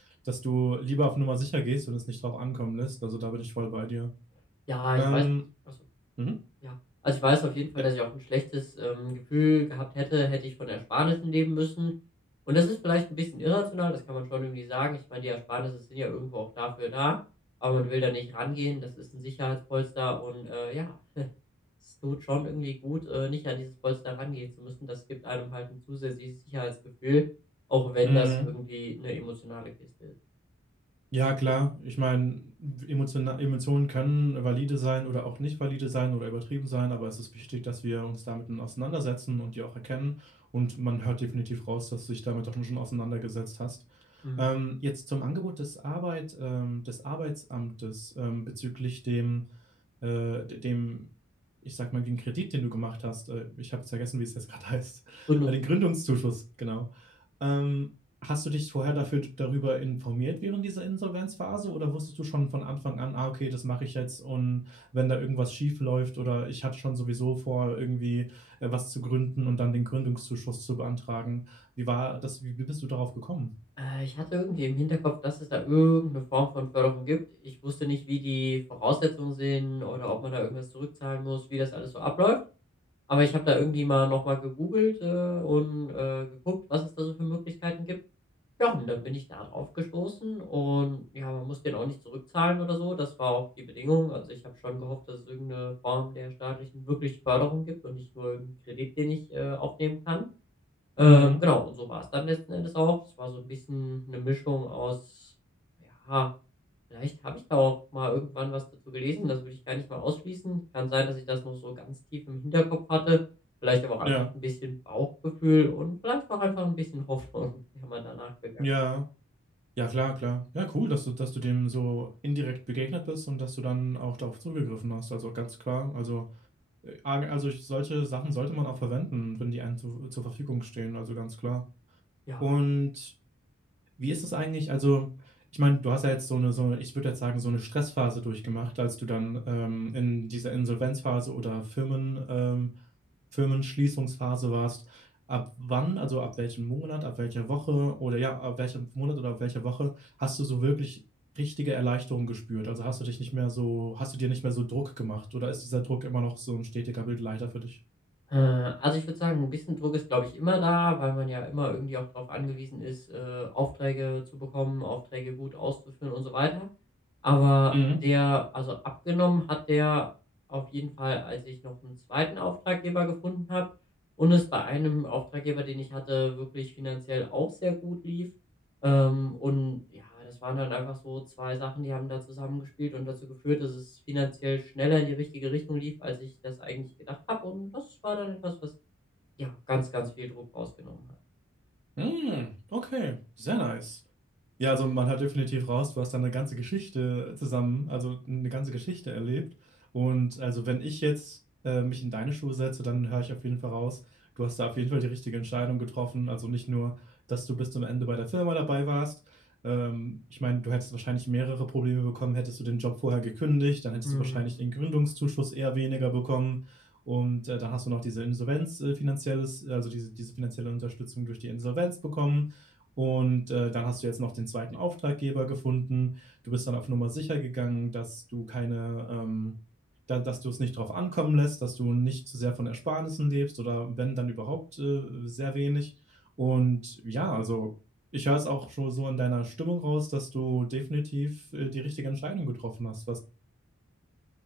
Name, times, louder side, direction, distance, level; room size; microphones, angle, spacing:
voice 1, 0.2-4.1 5.0-5.4 6.2-6.3 28.1-28.5 31.1-43.8 44.2-49.4 50.0-51.1 51.6-57.1 57.4-57.9 58.2-73.5 101.0-101.4 114.0-114.3 118.6-119.1 119.8-126.2 126.8-131.6 132.4-133.1 134.0-135.1 135.5-142.7 143.3-151.0 151.4-157.8 167.7-168.0 192.0-194.0 194.6-199.4 199.9-201.4 201.6-204.0 204.4-206.9 207.3-222.7 223.0-229.5 230.1-235.9 236.4-237.7 238.1-243.2, right 2 dB, 35° right, 0.5 m, -30 dB
voice 2, 4.7-5.2 6.6-6.7 7.0-11.9 12.5-17.2 17.6-21.3 22.0-25.0 25.2-26.7 27.0-27.2 27.7-29.7 30.0-30.1 44.2-44.4 55.3-55.5 73.8-77.2 77.6-82.4 83.1-88.0 88.6-93.4 93.7-94.4 94.6-98.5 98.8-100.2 101.0-103.4 103.7-104.9 106.0-106.3 106.9-113.2 113.6-114.2 114.6-115.1 115.4-117.5 117.7-118.6 132.3-132.4 158.3-165.7 166.0-166.7 167.2-167.7 168.0-168.8 169.0-170.1 170.5-173.6 174.2-178.3 178.8-183.1 183.4-183.8 184.1-187.7 188.0-188.5 189.4-191.0 194.7-194.9 214.0-214.6, left 2 dB, 20° left, 0.8 m, -29 dB
3.0 x 2.6 x 2.5 m
head